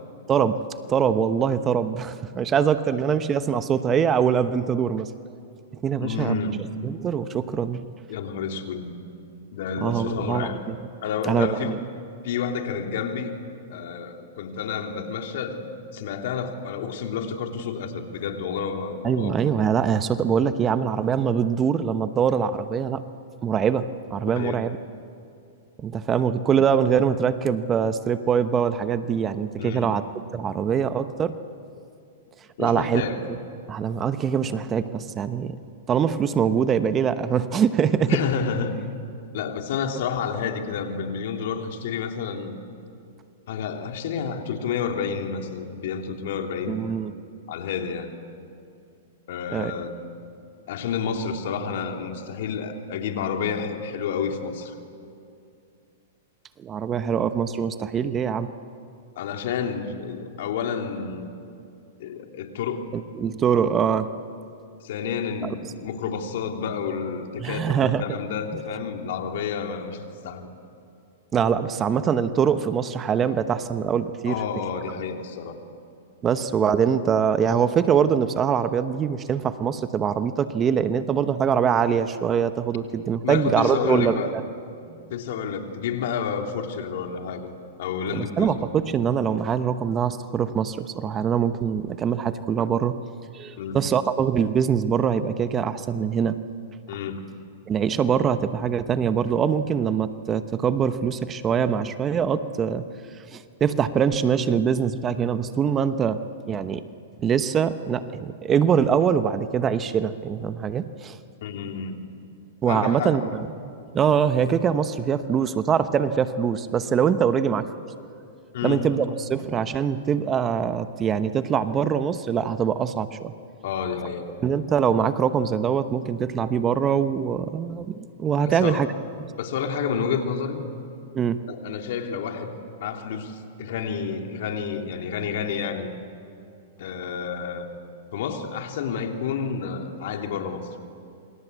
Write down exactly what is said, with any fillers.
طرب طرب والله طرب. مش عايز اكتر ان انا امشي اسمع صوتها هي او الافنتادور مثلا. اتنين يا باشا امم سبلنتر وشكرا. يا نهار اسود، ده ده اه صوتها مرعب. اه انا انا انا في في واحده كانت جنبي، آه كنت انا بتمشى، سمعتها، انا انا اقسم بالله افتكرت صوت اسد بجد والله ما ما ايوه بهزر. ايوه، لا يا صوت بقول لك ايه، عامل العربيه اما بتدور، لما تدور العربيه لا، مرعبه، عربيه ايوه. مرعبه. انت فاهم كل ده من غير ما تركب ستريب بايب بقى والحاجات دي، يعني انت كده كده لو امم عدلت العربيه اكتر. لا مش لا حلو. محتاج. احلى اه كده كده مش محتاج، بس يعني طالما فلوس موجوده يبقى ليه لا. لا بس انا الصراحه على الهادي كده بالمليون دولار هشتري مثلا حاجه، هشتري تلتمية واربعين مثلا، بي ام تلتمية واربعين أمم. على الهادي يعني. آه، آه عشان مصر الصراحه انا مستحيل اجيب عربيه ح- حلوه قوي في مصر. العربيه حلوه أوي في مصر مستحيل ليه يا عم؟ علشان اولا الطرق، الطرق اه. ثانيا لا بس الميكروباصات بقى والتكاتك والكلام ده، انت فاهم العربيه مش هتستحمل. لا لا، بس عامة الطرق في مصر حاليا بقت أحسن من الأول بكتير اه اه بكتير. دي حقيقه الصراحه. بس وبعدين أنت يعني هو فكرة برضه إن بصراحة العربيات دي مش تنفع في مصر تبقى عربيتك، ليه؟ لأن أنت برضه محتاج عربية عالية شوية تاخد وتدي، ما محتاج كنت لسه عربية اقول لك رولر. بقى، كنت لسه اقول لك تجيب بقى فورتشنر ولا حاجه او لاند بس أنا ما كروزر. أعتقدش إن أنا لو معايا الرقم ده هستقر في مصر بصراحة، يعني أنا ممكن أكمل حياتي كلها بره. في نفس الوقت أعتقد البيزنس بره هيبقى كده كده أحسن من هنا. امم العيشة بره هتبقى حاجة تانية برضو، اه ممكن لما ت- تكبر فلوسك شوية مع شوية اه ت- تفتح برانش ماشي للبيزنس بتاعك هنا، بس طول ما انت يعني لسه لا يعني اكبر الأول وبعد كده عيش هنا، يعني فاهم حاجة؟ امم عندك وعامة حق. اه هي كده كده مصر فيها فلوس وتعرف تعمل فيها فلوس، بس لو انت اوريدي معاك فلوس لما تبدأ من امم الصفر عشان تبقى يعني تطلع بره مصر لا هتبقى أصعب شوية. اه دي حقيقة. ان انت لو معاك رقم زي دوت ممكن تطلع بيه بره و... بس وهتعمل حاجة. بس اقول لك حاجة من وجهة نظري، امم انا شايف لو واحد معاه فلوس غني غني يعني غني غني يعني، آه في مصر احسن ما يكون عادي بره مصر.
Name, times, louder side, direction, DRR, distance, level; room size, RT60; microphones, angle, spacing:
voice 1, 0.3-0.6 0.9-5.1 5.8-6.3 6.8-7.8 9.8-10.9 11.3-11.8 19.0-23.0 23.4-24.8 25.8-30.0 30.3-31.3 32.6-33.0 33.7-35.6 35.9-38.2 46.7-47.1 49.5-49.7 56.6-58.5 62.9-64.1 65.4-65.5 67.4-68.2 71.3-74.4 76.2-84.4 88.1-93.0 93.3-96.4 97.7-102.8 103.3-106.2 106.5-106.8 107.2-111.2 112.6-113.5 113.9-117.7 118.6-119.0 119.3-123.3 124.4-128.9 129.2-129.3 131.1-131.4, right 7 dB, 25° right, 11 dB, 1.0 m, -23 dB
voice 2, 6.0-6.6 8.1-9.0 9.5-10.6 11.0-11.8 12.2-13.3 13.7-15.6 15.9-19.4 24.3-24.6 29.6-30.0 32.6-33.2 38.1-38.8 39.3-42.6 43.5-46.8 47.5-48.1 49.3-49.9 50.7-54.7 59.1-61.3 62.0-62.9 64.8-70.5 74.3-75.6 83.2-84.3 85.1-87.5 87.8-88.6 93.6-93.8 96.9-97.2 111.4-112.1 112.7-113.3 118.5-118.9 123.6-124.3 128.5-128.8 129.4-130.6 131.5-135.9 136.8-137.7 138.1-140.7, left 6 dB, 65° left, 4 dB, 3.1 m, -30 dB
28.0 x 24.5 x 8.3 m, 2.5 s
hypercardioid pair, 130°, 0 cm